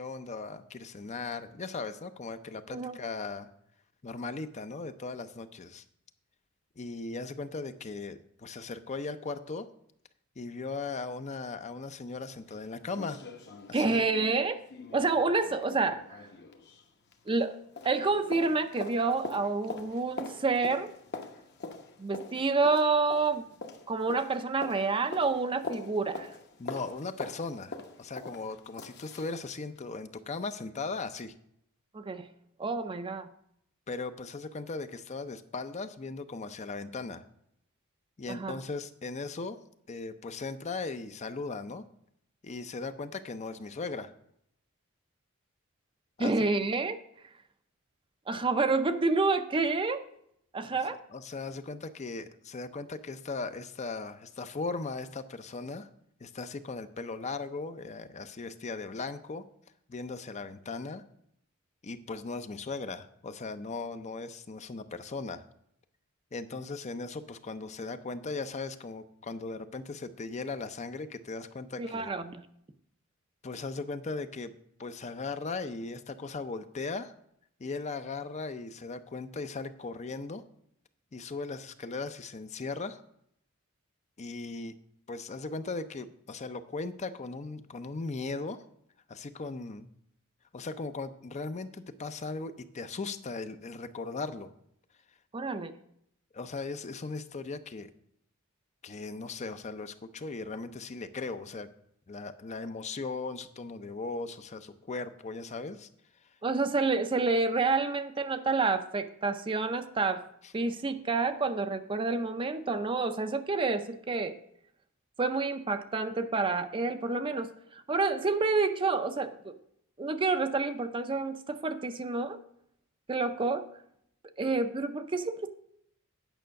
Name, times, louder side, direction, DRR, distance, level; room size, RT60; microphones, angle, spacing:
voice 1, 0.0-3.5 4.0-5.8 6.8-9.7 10.4-13.2 13.7-14.1 26.6-31.3 33.9-37.2 38.2-39.6 39.9-41.8 42.4-44.1 46.2-46.4 51.1-55.9 56.2-59.4 59.9-61.0 61.8-65.4 66.3-72.1 73.4-74.5 74.8-77.1 77.6-80.4 81.1-83.0 84.2-84.7 85.1-88.6 89.1-89.9 90.5-94.5 96.3-97.9 98.8-101.7 102.1-105.9, left 3 dB, 30° left, 10 dB, 0.5 m, -38 dB
sound 1, 12.1-12.2 12.5-12.6 12.9-17.5 17.8-29.4 29.7-29.8, left 3 dB, 50° left, 1.0 m, -43 dB
voice 2, 13.7-14.6 14.9-16.3 17.3-20.9 22.0-23.5 23.9-26.3 31.9-32.3 32.6-33.3 38.3-38.6 46.2-47.0 48.3-50.0 50.5-51.0 71.8-72.4 95.3-95.7 106.4-110.2 110.5-114.4 115.2-119.5 120.0-122.4 123.1-123.7 124.4-125.5, right 3 dB, 25° right, 10 dB, 0.5 m, -29 dB
9.1 x 5.6 x 6.3 m, 0.73 s
head